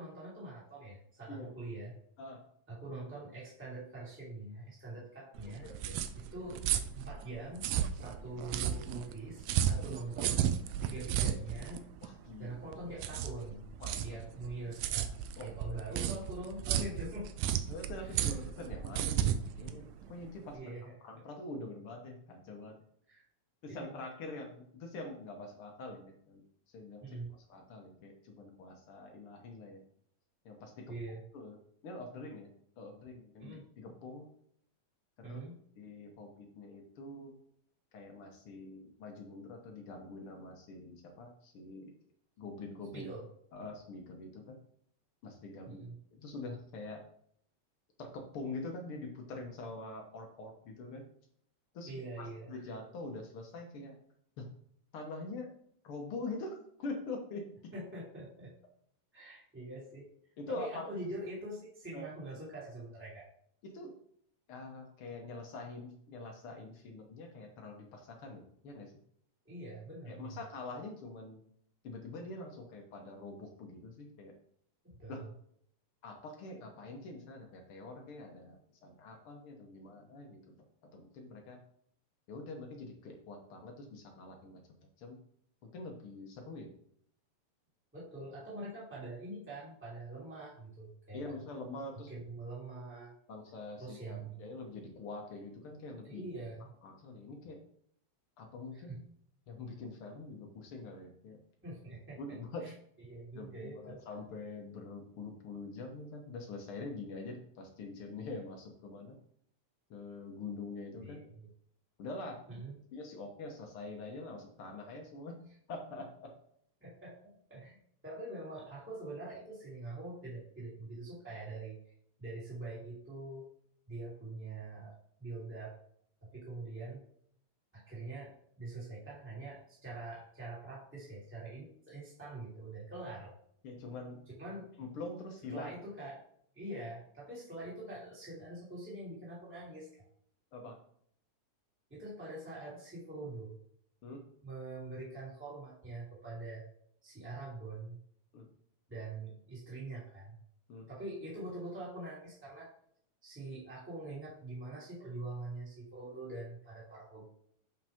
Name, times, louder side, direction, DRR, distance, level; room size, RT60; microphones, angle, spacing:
voice 1, 0.0-2.0 2.7-5.7 6.1-6.7 6.9-7.6 7.9-10.4 10.8-11.8 12.4-13.6 14.0-15.1 15.4-17.3 20.5-20.9 23.1-23.2 23.7-24.0 27.0-27.3 30.9-31.2 33.4-33.7 35.2-35.6 42.9-43.2 45.6-45.9 51.8-52.5 57.7-58.5 59.1-60.1 60.5-63.3 69.4-70.4 74.8-75.3 87.9-91.3 91.9-93.1 93.8-94.4 96.0-96.7 98.7-98.9 101.6-102.2 102.6-102.7 103.1-104.0 111.0-111.5 112.5-112.7 116.8-117.8 118.0-121.8 122.2-123.4 123.9-124.9 125.2-125.8 126.2-127.0 127.7-133.3 134.4-134.7 135.5-136.2 136.5-139.9 141.9-143.6 144.4-146.6 147.0-148.0 148.9-150.3 150.9-152.7 153.2-157.3, right 2 dB, 5° right, -8 dB, 2.7 m, -44 dB
sound 1, 5.4-20.5, right 10 dB, 80° right, 1.6 m, -34 dB
voice 2, 5.6-6.3 9.8-9.9 12.0-12.6 13.8-14.2 15.4-15.8 17.7-20.7 21.0-22.8 23.6-29.8 30.5-30.9 31.3-31.6 31.8-34.3 35.2-35.4 35.8-37.4 37.9-41.9 42.4-43.1 43.5-44.6 45.2-45.8 46.1-47.0 48.0-51.0 51.7-51.9 52.2-54.0 54.4-54.5 54.9-55.5 55.8-57.5 60.4-60.9 61.9-62.1 63.6-63.9 64.5-69.0 70.1-71.4 71.8-74.3 75.1-75.2 76.0-80.6 80.8-81.6 82.3-85.2 85.7-86.7 91.1-92.1 93.3-96.3 96.8-97.6 98.4-99.0 99.5-101.4 102.2-102.7 103.4-109.2 109.9-111.2 112.0-112.4 112.9-115.4 115.7-116.3 133.6-134.3 134.8-135.7 140.5-140.8 144.0-144.4 148.3-148.5 150.7-150.9, left 2 dB, 60° left, 2 dB, 1.7 m, -45 dB
7.3 x 5.5 x 3.6 m, 0.65 s
omnidirectional pair, 3.3 m